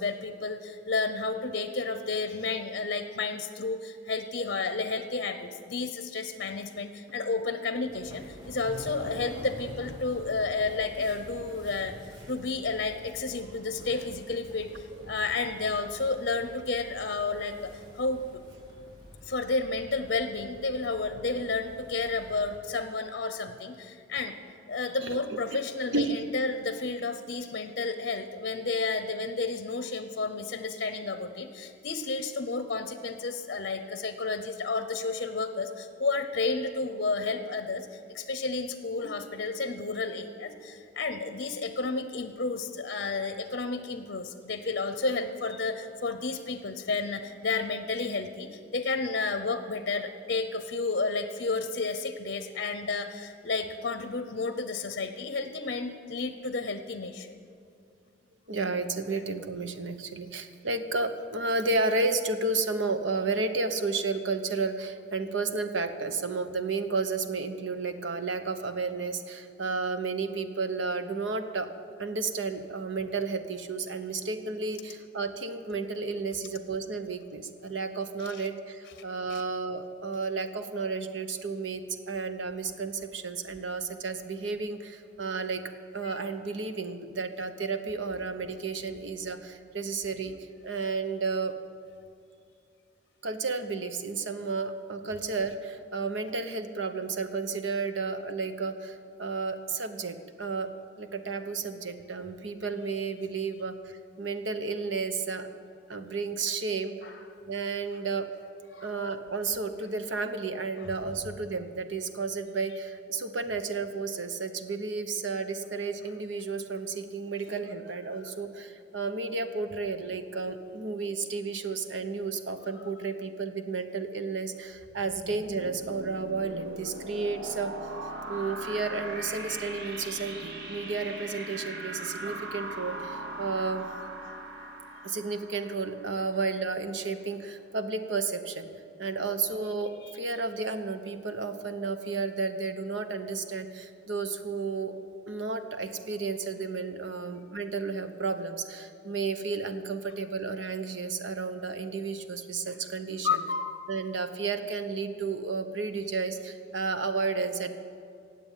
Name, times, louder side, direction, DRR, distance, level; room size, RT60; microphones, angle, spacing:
voice 1, 0.0-11.9 12.3-18.4 19.2-24.4 24.7-57.3 79.3-79.4 86.0-86.2 107.0-107.2 108.7-108.9 153.2-153.7, left 3 dB, 55° left, 9 dB, 0.8 m, -31 dB
sound 1, 7.8-22.6, left 1 dB, 25° right, 3.2 m, -48 dB
voice 2, 58.5-71.7 72.0-85.6 85.9-90.3 90.6-91.5 93.2-100.7 101.0-105.5 105.9-106.9 107.5-108.3 108.8-127.7 128.3-133.9 135.0-144.9 145.3-153.4 153.9-157.7, right 4 dB, 85° right, 9 dB, 1.0 m, -32 dB
sound 2, 124.7-136.4, right 2 dB, 60° right, 2.0 m, -40 dB
17.0 x 7.9 x 9.1 m, 2.4 s
head